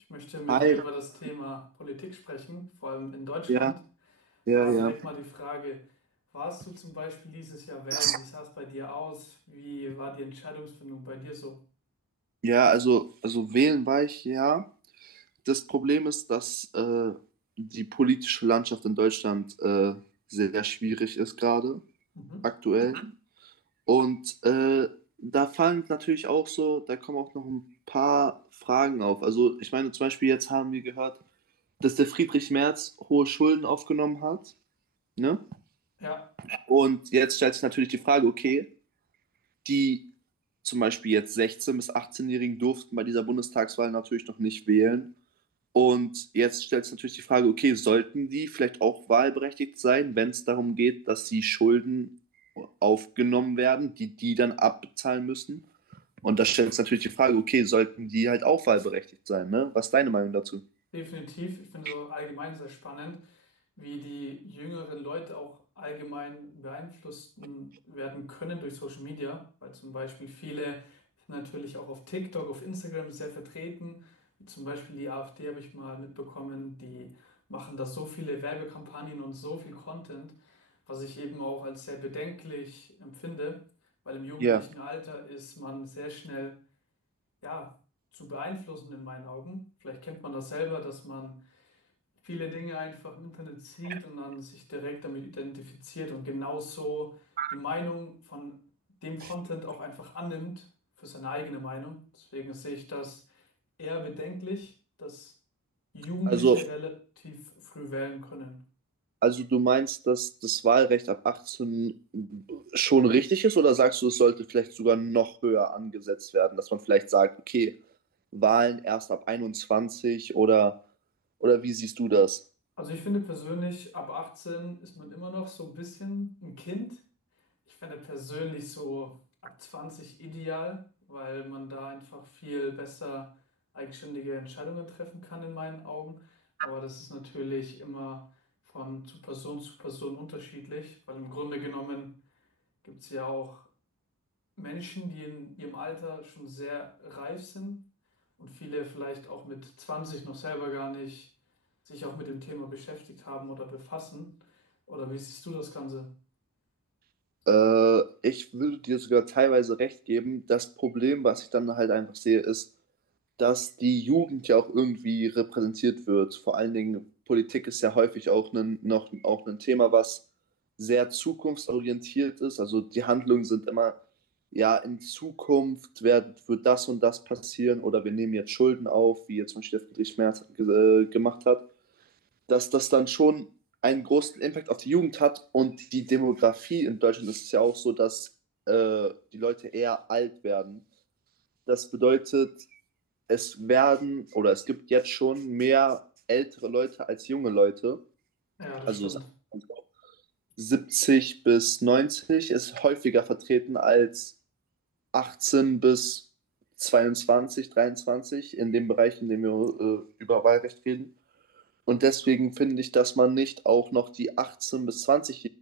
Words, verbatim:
Ich möchte mit Hi. dir über das Thema Politik sprechen, vor allem in Deutschland. Ja, ja, Da ja. direkt mal die Frage, warst du zum Beispiel dieses Jahr wählen? Wie sah es bei dir aus? Wie war die Entscheidungsfindung bei dir so? Ja, also, also wählen war ich, ja. Das Problem ist, dass äh, die politische Landschaft in Deutschland äh, sehr, sehr schwierig ist gerade, Mhm. aktuell. Und äh, da fallen natürlich auch so, da kommen auch noch ein paar Fragen auf. Also ich meine, zum Beispiel jetzt haben wir gehört, dass der Friedrich Merz hohe Schulden aufgenommen hat, ne? Ja, Und jetzt stellt sich natürlich die Frage, okay, die zum Beispiel jetzt sechzehn- bis achtzehn-Jährigen durften bei dieser Bundestagswahl natürlich noch nicht wählen. Und jetzt stellt sich natürlich die Frage, okay, sollten die vielleicht auch wahlberechtigt sein, wenn es darum geht, dass sie Schulden aufgenommen werden, die die dann abbezahlen müssen? Und da stellt sich natürlich die Frage, okay, sollten die halt auch wahlberechtigt sein, ne? Was ist deine Meinung dazu? definitiv. Ich finde so allgemein sehr spannend, wie die jüngeren Leute auch allgemein beeinflusst werden können durch Social Media, weil zum Beispiel viele sind natürlich auch auf TikTok, auf Instagram sehr vertreten. Wie zum Beispiel die AfD habe ich mal mitbekommen, die machen da so viele Werbekampagnen und so viel Content, was ich eben auch als sehr bedenklich empfinde, weil im Ja, jugendlichen Alter ist man sehr schnell ja, zu beeinflussen in meinen Augen. Vielleicht kennt man das selber, dass man viele Dinge einfach im Internet sieht und dann sich direkt damit identifiziert und genauso die Meinung von dem Content auch einfach annimmt für seine eigene Meinung. Deswegen sehe ich das eher bedenklich, dass also, Jugendliche relativ früh wählen können. also du meinst, dass das Wahlrecht ab achtzehn schon richtig ist, oder sagst du, es sollte vielleicht sogar noch höher angesetzt werden, dass man vielleicht sagt, okay, Wahlen erst ab einundzwanzig, oder, oder wie siehst du das? Also ich finde persönlich, ab achtzehn ist man immer noch so ein bisschen ein Kind. Ich finde persönlich so ab zwanzig ideal, weil man da einfach viel besser eigenständige Entscheidungen treffen kann in meinen Augen. Aber das ist natürlich immer von zu Person zu Person unterschiedlich, weil im Grunde genommen gibt es ja auch Menschen, die in ihrem Alter schon sehr reif sind und viele vielleicht auch mit zwanzig noch selber gar nicht sich auch mit dem Thema beschäftigt haben oder befassen. Oder wie siehst du das Ganze? Äh, ich würde dir sogar teilweise recht geben. Das Problem, was ich dann halt einfach sehe, ist, dass die Jugend ja auch irgendwie repräsentiert wird. Vor allen Dingen, Politik ist ja häufig auch ein, noch auch ein Thema, was sehr zukunftsorientiert ist. Also die Handlungen sind immer, ja, in Zukunft wird, wird das und das passieren, oder wir nehmen jetzt Schulden auf, wie jetzt zum Beispiel Friedrich Merz äh, gemacht hat, dass das dann schon einen großen Impact auf die Jugend hat. Und die Demografie in Deutschland ist es ja auch so, dass äh, die Leute eher alt werden. Das bedeutet, es werden, oder es gibt jetzt schon mehr ältere Leute als junge Leute. Ja, das Also stimmt. siebzig bis neunzig ist häufiger vertreten als achtzehn bis zweiundzwanzig, dreiundzwanzig, in dem Bereich, in dem wir äh, über Wahlrecht reden. Und deswegen finde ich, dass man nicht auch noch die achtzehn- bis zwanzig-Jährigen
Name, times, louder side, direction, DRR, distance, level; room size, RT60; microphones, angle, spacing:
voice 1, 0.1-3.8 4.5-5.8 6.3-11.6 22.1-22.4 36.0-36.3 60.9-63.2 63.8-71.0 71.3-74.1 74.5-80.6 80.9-83.6 84.1-86.6 87.4-87.7 88.2-91.3 92.2-97.2 97.5-98.6 99.0-100.6 101.0-102.0 102.3-103.2 103.8-104.7 105.0-105.3 105.9-107.0 107.2-107.4 107.6-108.6 122.8-127.0 127.8-129.1 129.4-130.8 131.1-133.3 133.7-136.2 136.6-138.2 138.7-142.1 142.8-143.6 144.6-147.7 148.4-151.3 151.9-154.3 154.9-156.1 198.6-199.2, left 1 dB, 90° left, 1 dB, 2.6 m, -38 dB
voice 2, 4.5-4.9 7.9-8.2 12.4-14.6 15.5-17.2 17.6-20.0 20.3-21.8 22.4-23.1 23.9-24.9 25.2-27.6 27.9-28.3 28.7-31.1 31.8-34.4 35.2-35.4 36.7-38.6 39.7-40.0 40.7-45.1 45.7-52.1 52.6-55.6 56.2-60.6 84.4-84.6 97.4-97.5 106.3-106.6 109.2-117.7 118.3-120.7 121.4-122.4 157.5-162.6 163.4-167.0 167.3-170.2 170.8-173.9 174.5-181.6 182.5-183.5 183.8-188.3 188.7-190.8 191.7-192.5 193.3-196.0 196.3-198.0 198.9-199.1 199.7-199.8 200.6-204.3 205.1-206.2 206.8-211.1 211.9-215.5, right 6 dB, 40° right, 15 dB, 0.4 m, -25 dB
17.5 x 6.6 x 2.6 m, 0.36 s
head